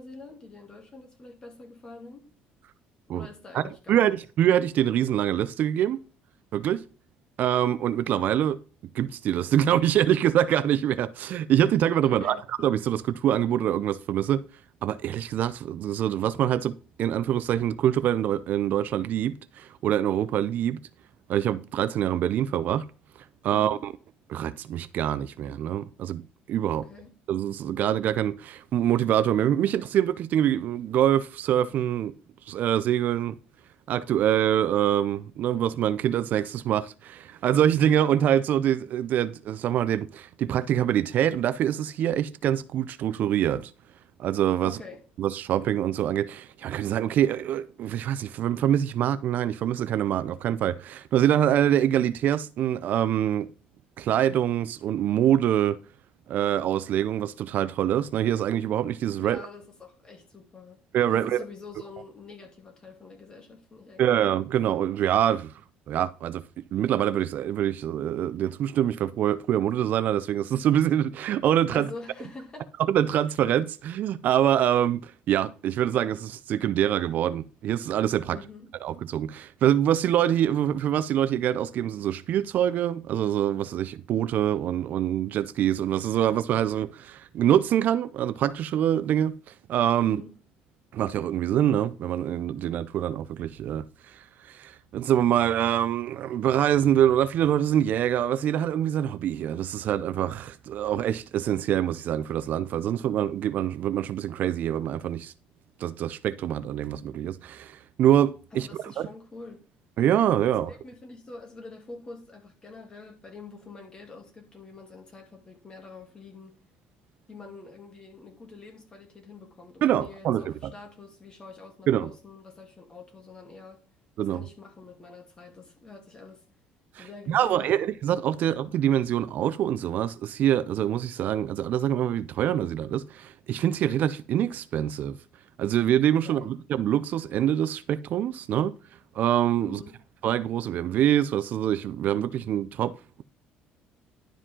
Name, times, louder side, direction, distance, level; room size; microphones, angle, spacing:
voice 1, 0.0-2.3 3.1-4.1 12.0-12.4 23.5-23.8 26.7-27.1 44.6-45.0 59.2-60.8 61.1-64.2 71.7-72.7 78.3-78.7 90.0-90.3 108.5-109.6 110.5-116.6 117.3-123.8 124.2-126.4 127.0-127.8 128.4-128.5 136.2-136.5 139.6-139.9, left 3 dB, 25° left, 2.5 m, -46 dB
voice 2, 3.9-6.0 6.5-6.8 7.4-8.6 8.9-12.4 12.6-14.4 14.8-20.8 21.3-22.9 23.4-23.9 24.3-26.2 26.5-26.8 27.3-32.1 32.5-33.3 33.9-43.7 44.2-44.8 45.2-53.5 54.0-55.8 56.3-59.5 60.9-61.4 64.0-65.5 65.9-71.9 72.9-78.4 78.8-90.2 90.9-105.3 105.8-109.1 110.0-110.7 119.8-120.5 121.9-122.1 124.2-124.4 127.0-135.2 135.6-138.8 139.1-139.8 140.2-143.2, right 11 dB, 55° right, 0.4 m, -25 dB
11.5 x 4.9 x 3.7 m
cardioid pair, 130°, 4 cm